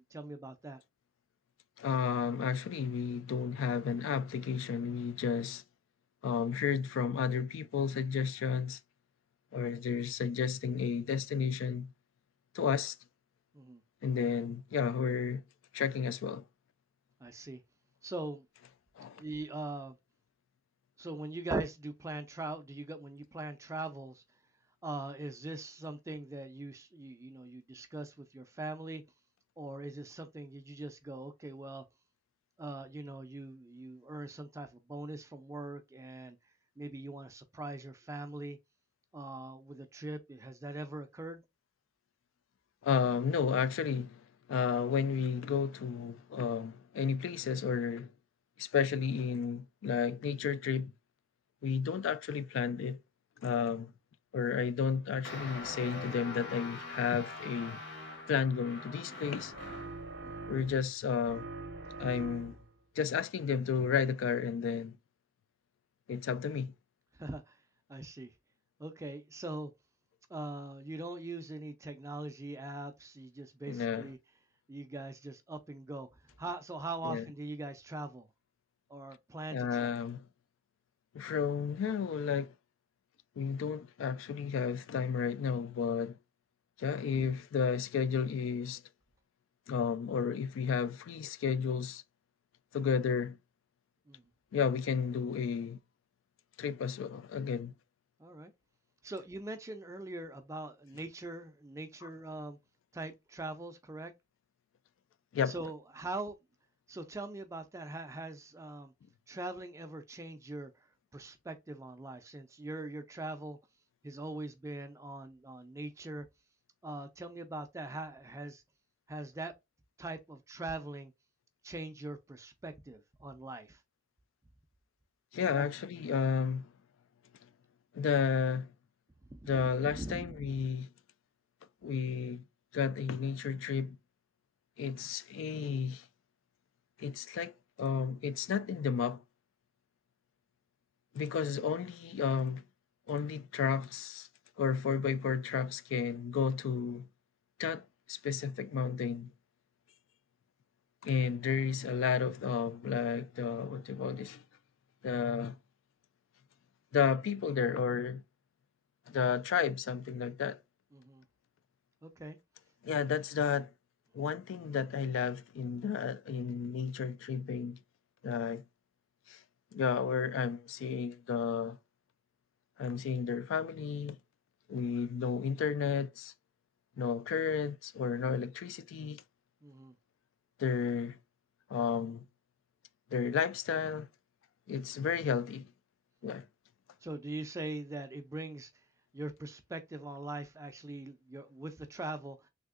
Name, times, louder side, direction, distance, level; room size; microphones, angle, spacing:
voice 1, 0.1-0.8 13.5-13.8 17.2-17.6 18.0-18.4 19.2-20.0 21.0-24.2 24.8-29.0 29.6-31.8 32.6-36.4 36.8-38.6 39.1-41.4 60.2-60.5 67.2-67.6 67.9-68.3 68.8-69.7 70.3-74.2 74.7-76.1 76.4-78.3 78.9-79.9 87.2-87.3 94.1-94.2 98.2-98.5 99.0-102.6 102.9-104.1 105.5-106.3 106.9-108.9 109.3-110.7 111.1-113.6 114.0-116.3 116.8-118.6 119.1-119.5 120.0-121.1 121.6-123.8 125.6-125.7 129.3-130.5 160.9-161.2 162.0-162.4 179.6-179.9 187.0-188.7 189.1-192.5, right 2 dB, 15° right, 0.3 m, -42 dB
voice 2, 1.8-5.6 6.2-8.8 9.5-11.9 12.5-13.0 14.0-15.4 15.7-16.4 19.0-19.2 42.8-48.1 48.6-50.9 51.6-53.0 53.4-53.9 54.3-57.8 58.3-59.5 60.5-61.5 62.0-62.6 63.0-65.0 66.1-66.7 73.7-74.1 77.0-77.2 79.5-80.3 81.1-82.5 83.4-86.2 86.8-88.8 89.7-92.0 92.7-93.4 94.5-95.8 96.6-97.7 105.3-105.6 125.3-126.7 127.9-128.7 129.5-130.9 131.8-132.4 132.7-134.0 134.8-136.0 137.0-137.5 137.8-139.2 141.1-142.6 143.1-144.3 144.6-147.1 147.6-149.3 151.0-154.4 155.0-155.6 156.9-158.2 159.1-160.6 162.8-163.7 164.1-167.8 168.2-168.6 169.3-169.4 169.7-171.8 172.8-174.2 174.7-176.3 177.0-179.2 180.6-181.2 181.7-182.3 183.1-184.1 184.7-185.7 186.2-186.4, left 7 dB, 80° left, 0.3 m, -32 dB
sound 1, 55.2-60.1, left 2 dB, 55° left, 1.0 m, -44 dB
sound 2, 59.5-60.9 61.2-62.8, right 3 dB, 60° right, 0.6 m, -44 dB
3.4 x 2.8 x 2.3 m
head